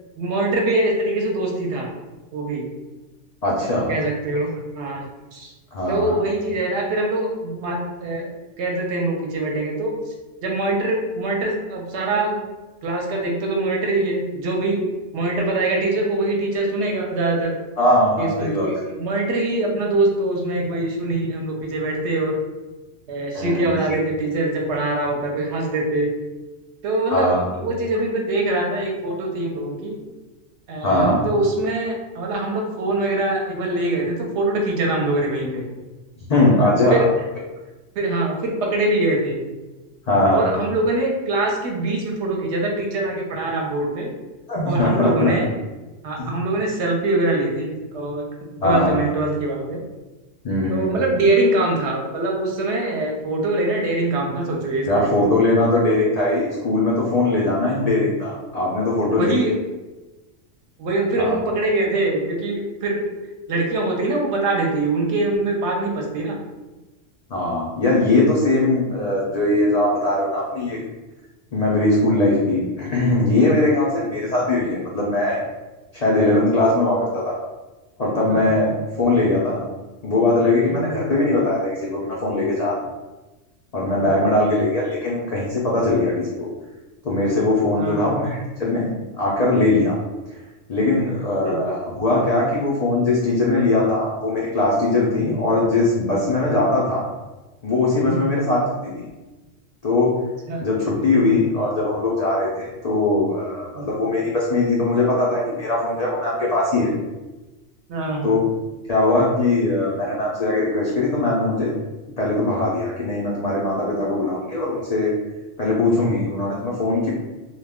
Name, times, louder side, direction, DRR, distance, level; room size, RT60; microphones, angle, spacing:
voice 1, 0.2-1.9 2.3-2.7 3.9-5.1 5.3-5.5 5.9-8.3 8.6-10.0 10.4-12.4 12.8-14.8 15.1-17.5 18.2-18.7 19.0-22.4 23.1-26.1 26.8-30.0 30.7-35.7 36.9-37.1 38.0-39.4 40.3-44.1 44.7-45.5 46.0-48.2 48.6-49.8 50.7-55.1 59.2-59.5 60.8-63.1 63.5-66.4 78.3-78.7 80.7-81.1 83.9-84.1 87.7-88.1 91.4-91.6 95.2-95.3 98.1-98.3 100.5-100.6 103.8-103.9 107.9-108.4, right 2 dB, 70° right, 0 dB, 0.8 m, -23 dB
voice 2, 3.4-3.9 5.7-6.2 17.8-18.7 23.3-23.8 27.1-27.5 30.8-31.2 36.3-37.1 40.1-40.5 44.5-45.3 48.6-49.0 50.4-50.9 54.9-59.4 61.2-61.4 67.3-70.8 71.5-75.4 75.9-77.4 78.0-78.7 79.0-79.6 80.0-82.9 83.7-86.5 87.0-89.9 90.7-97.0 97.6-98.9 99.8-100.1 100.6-106.9 108.2-108.4 108.9-111.7 112.2-115.1 115.6-117.1, left 2 dB, 85° left, -5 dB, 0.3 m, -20 dB
2.3 x 2.1 x 3.4 m, 1.1 s
omnidirectional pair, 1.3 m